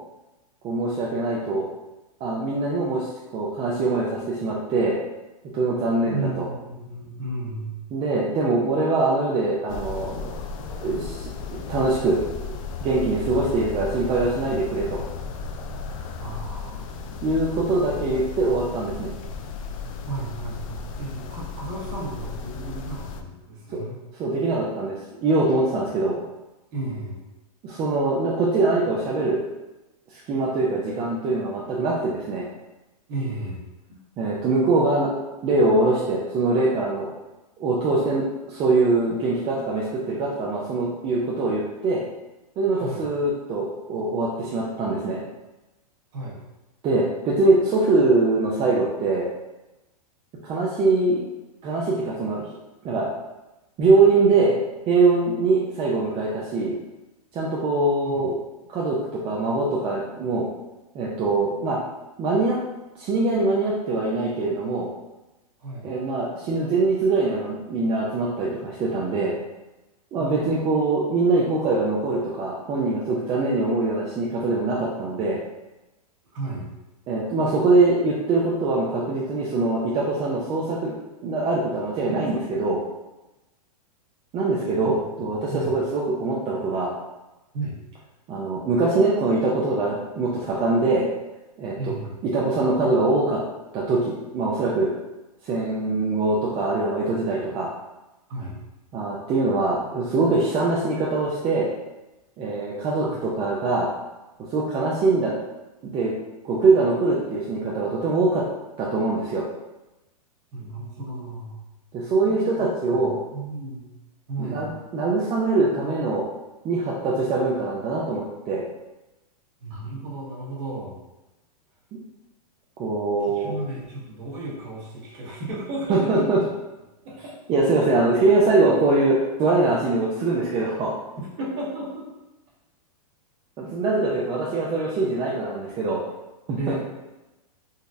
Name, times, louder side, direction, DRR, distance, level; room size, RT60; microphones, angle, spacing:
voice 1, 0.6-1.7 2.2-3.1 3.3-5.0 5.5-6.5 7.9-10.3 10.7-12.2 12.8-15.0 17.2-19.1 23.7-23.8 24.2-26.2 27.6-29.4 30.1-32.5 34.2-37.1 37.6-42.0 42.6-45.2 46.8-49.3 50.4-51.2 51.6-52.5 52.8-53.1 53.8-54.5 54.9-56.7 57.3-58.4 58.7-60.5 60.9-61.8 62.2-62.6 63.0-64.9 65.8-69.3 70.1-75.4 77.1-80.9 81.2-82.8 84.3-86.9 88.3-91.1 91.6-91.9 92.3-93.4 93.7-94.9 95.4-97.7 98.9-101.7 102.4-103.9 104.5-105.3 105.8-106.1 106.4-108.4 108.8-109.4 111.9-113.2 114.4-116.2 116.6-118.6 122.8-123.5 125.9-126.4 127.5-130.9 133.6-136.0 136.5-136.7, right 3 dB, 25° right, -5 dB, 0.5 m, -23 dB
voice 2, 6.0-7.9 16.2-16.8 20.1-24.0 26.7-27.3 33.1-33.6 42.7-43.0 46.1-46.4 58.0-58.2 65.6-65.9 70.2-70.6 76.3-76.7 82.0-82.4 84.8-84.9 85.2-85.8 87.5-87.7 91.8-92.2 98.3-98.5 103.0-103.2 110.5-111.6 112.3-113.9 114.3-114.7 119.6-121.0 123.2-126.4 127.0-127.3 127.8-127.9 128.6-128.8 131.2-132.0 136.6-136.7, right 2 dB, 45° right, -5 dB, 1.3 m, -33 dB
sound 1, 9.7-23.2, left 5 dB, 55° left, 0.4 m, -35 dB
3.9 x 2.2 x 2.6 m, 1.0 s
hypercardioid pair, 125°, 20 cm